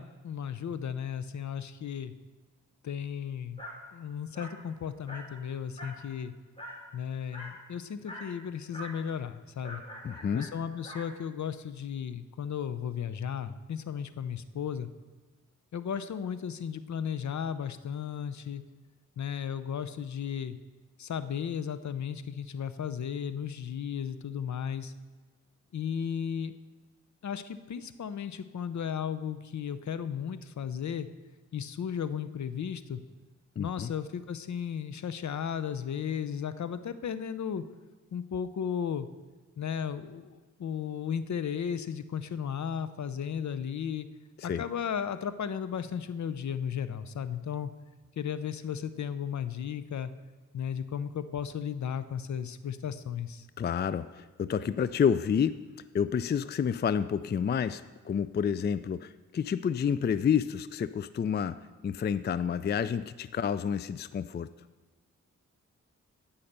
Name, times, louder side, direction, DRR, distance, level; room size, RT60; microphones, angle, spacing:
voice 1, 0.0-2.1 2.8-3.6 3.9-6.3 6.9-9.8 10.3-14.9 15.7-18.6 19.2-20.6 21.0-24.9 25.7-26.5 27.2-31.1 31.5-33.0 33.6-37.6 38.1-39.1 39.6-44.1 44.4-47.7 48.2-50.1 50.5-53.5, left 8 dB, 60° left, 13 dB, 0.7 m, -35 dB
Dog, 3.6-3.8 4.3-4.6 5.1-5.3 5.8-6.1 6.6-6.8 7.3-7.6 8.1-8.3 8.7-9.0 9.6-11.1, equal, 20° left, 3.7 m, -44 dB
voice 2, 10.0-10.5 33.6-33.9 44.4-44.6 53.6-55.6 55.9-61.6 61.8-64.5, left 7 dB, 35° left, 14 dB, 0.4 m, -29 dB
16.5 x 5.8 x 6.7 m, 1.3 s
cardioid pair, 65°, 32 cm